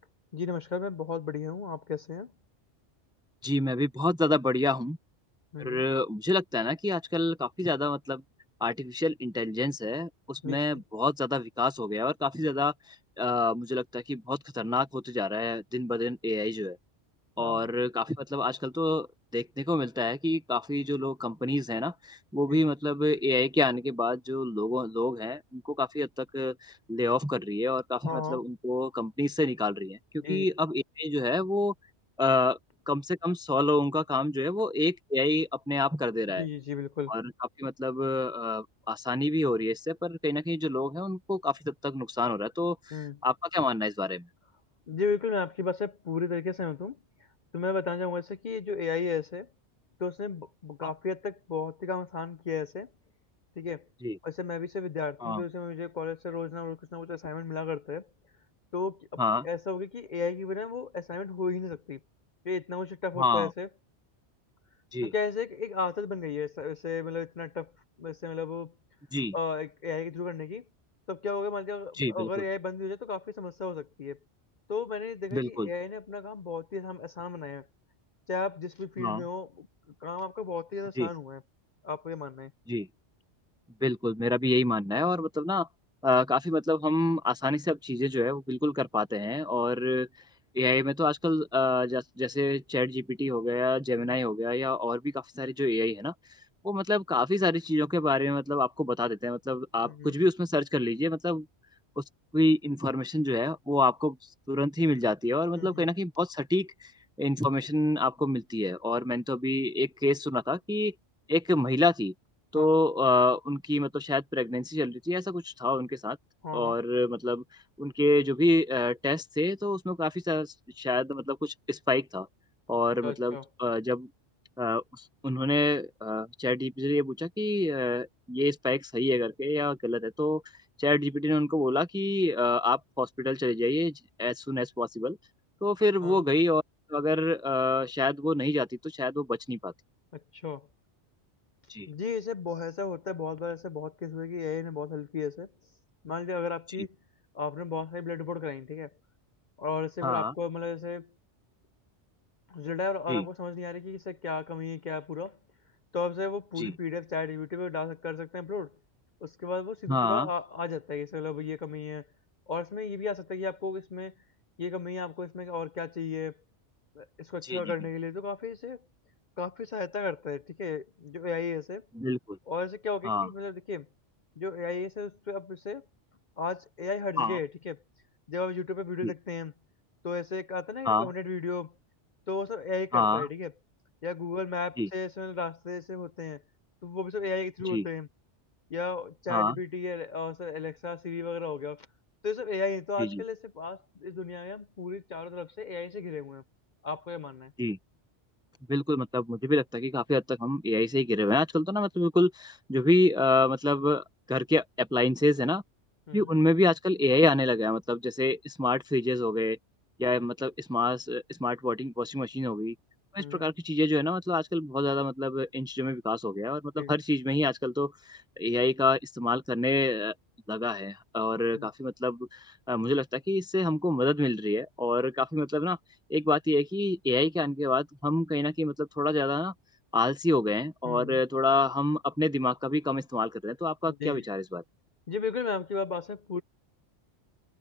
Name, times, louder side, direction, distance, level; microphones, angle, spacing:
voice 1, 0.3-2.3 5.5-5.8 10.4-10.8 17.4-17.7 22.5-22.6 28.0-28.4 30.2-30.5 36.4-37.1 42.9-43.2 44.9-47.0 47.5-49.5 50.0-52.9 53.6-53.8 54.2-58.1 58.7-62.0 62.4-63.7 65.0-67.7 68.0-68.7 69.3-70.6 71.1-74.2 74.7-77.7 78.3-79.7 80.0-81.4 81.8-82.5 94.0-94.2 99.8-100.1 105.6-105.9 112.5-112.8 116.4-116.8 123.0-123.4 136.0-136.2 140.3-140.7 141.9-145.5 146.0-146.9 147.3-148.9 149.6-151.1 152.5-155.4 155.9-158.7 159.2-162.0 162.5-164.1 164.6-166.3 167.0-168.8 169.4-171.8 172.5-173.9 174.4-175.8 176.4-177.8 178.3-179.5 180.0-181.7 182.3-183.5 184.0-186.4 186.8-188.1 188.7-191.9 192.2-196.4 196.8-197.5 206.1-206.3 213.2-213.5 216.8-216.9 221.5-221.7 230.8-231.2 233.9-234.2 235.1-236.4, left 5 dB, 50° left, 0.7 m, -34 dB
voice 2, 3.4-5.0 5.6-8.2 8.6-16.8 17.4-19.1 19.3-30.0 30.3-31.7 32.2-32.6 32.9-36.5 37.1-37.3 37.6-44.2 54.0-54.2 55.2-55.4 59.2-59.5 63.2-63.5 64.9-65.1 69.1-69.3 72.0-72.4 75.3-75.7 79.0-79.2 81.0-81.1 82.7-82.9 83.8-85.7 86.0-90.1 90.5-96.1 96.6-101.4 102.0-102.1 102.3-104.2 104.5-106.9 107.2-110.9 111.3-112.1 112.5-116.2 116.5-117.4 117.8-122.3 122.7-124.1 124.6-130.4 130.8-133.9 134.2-135.2 135.6-136.6 136.9-139.7 141.7-141.9 150.0-150.3 153.1-153.2 156.6-156.7 159.9-160.3 167.4-167.6 171.9-172.4 173.0-173.3 177.2-177.4 179.0-179.1 180.8-181.1 182.9-183.3 184.8-184.9 187.7-187.8 189.3-189.5 193.0-193.2 197.6-197.8 198.7-205.6 206.1-209.6 210.0-212.7 213.1-220.1 220.5-225.8 226.1-229.5 229.9-234.6, left 2 dB, 5° right, 0.6 m, -27 dB
omnidirectional pair, 1.2 m